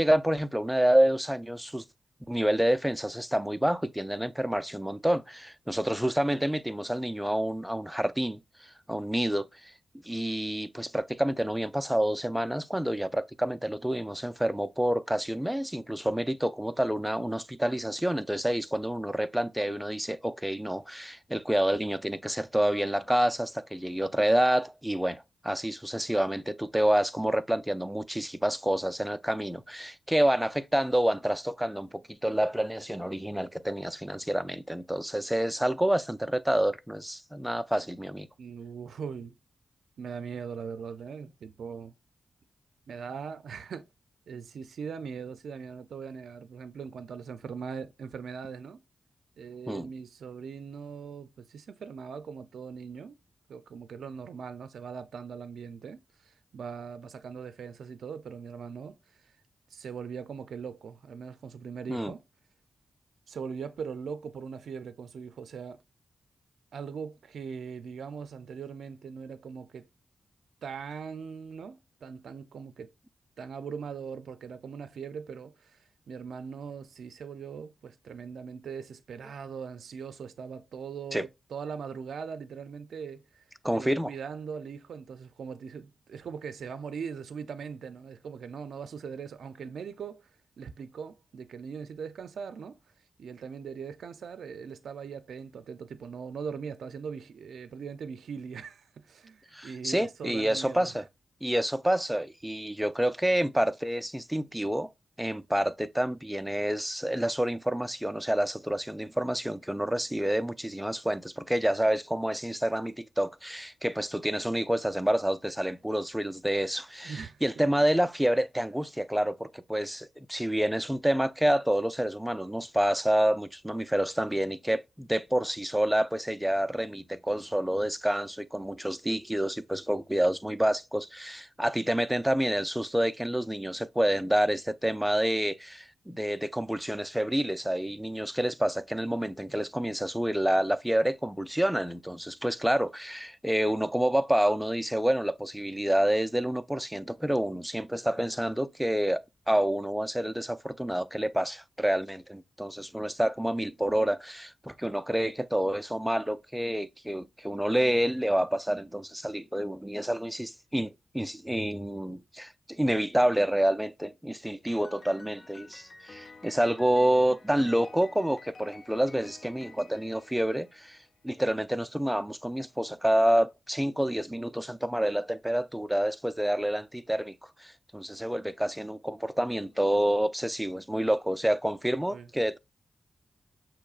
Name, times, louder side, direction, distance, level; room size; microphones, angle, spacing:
voice 1, 0.0-1.8 2.3-9.7 10.0-38.3 49.7-49.9 61.9-62.1 81.1-81.2 83.6-84.1 99.5-101.0 101.4-104.9 105.2-149.2 149.5-171.0 171.2-177.3 177.6-182.6, right 1 dB, 5° right, 0.4 m, -28 dB
voice 2, 38.4-39.3 40.0-41.9 42.9-43.8 44.3-48.8 49.4-53.2 53.5-59.3 59.7-62.2 63.3-65.8 66.7-69.9 70.6-72.9 73.4-83.4 83.7-90.3 90.6-92.8 93.2-101.0 117.0-117.7 181.9-182.3, right 6 dB, 85° right, 0.4 m, -40 dB
Piano, 164.7-171.2, left 4 dB, 55° left, 0.6 m, -51 dB
6.1 x 3.0 x 2.3 m
cardioid pair, 70°, 0 cm